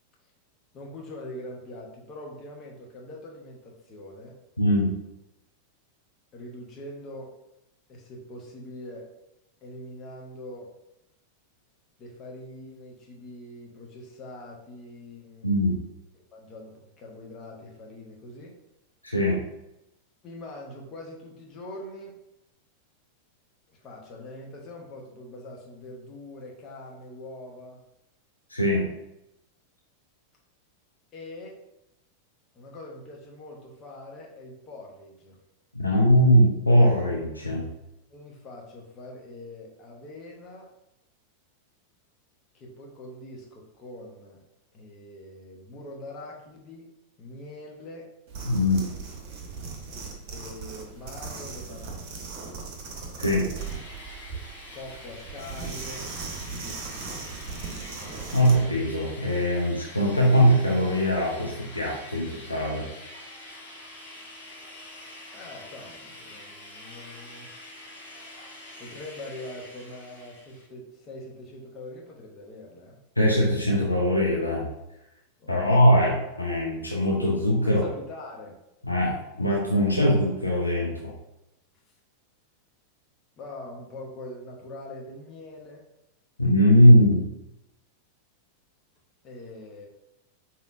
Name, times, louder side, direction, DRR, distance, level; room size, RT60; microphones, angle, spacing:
voice 1, 0.7-4.4 6.3-7.4 7.9-9.1 9.6-10.7 12.0-15.5 16.3-18.6 20.2-22.2 23.7-27.8 31.1-31.6 32.5-35.4 38.1-40.7 42.5-44.4 44.7-46.9 47.2-48.1 50.3-52.2 54.7-56.1 56.9-57.1 65.3-67.5 68.8-73.0 75.4-75.7 77.6-78.6 83.4-85.8 89.2-89.9, left 1 dB, 30° left, -1 dB, 0.8 m, -43 dB
voice 2, 4.6-5.0 15.4-15.8 19.0-19.4 28.5-28.9 35.7-37.7 48.4-48.9 53.2-53.5 58.3-62.9 73.2-74.7 75.5-77.8 78.8-81.1 86.4-87.3, equal, 85° left, -3 dB, 0.6 m, -21 dB
sound 1, 48.3-58.6, right 4 dB, 45° right, 0.9 m, -38 dB
sound 2, 53.6-70.7, left 1 dB, 65° left, 1.1 m, -45 dB
5.1 x 2.8 x 2.5 m, 0.88 s
figure-of-eight pair, 90°, 0 cm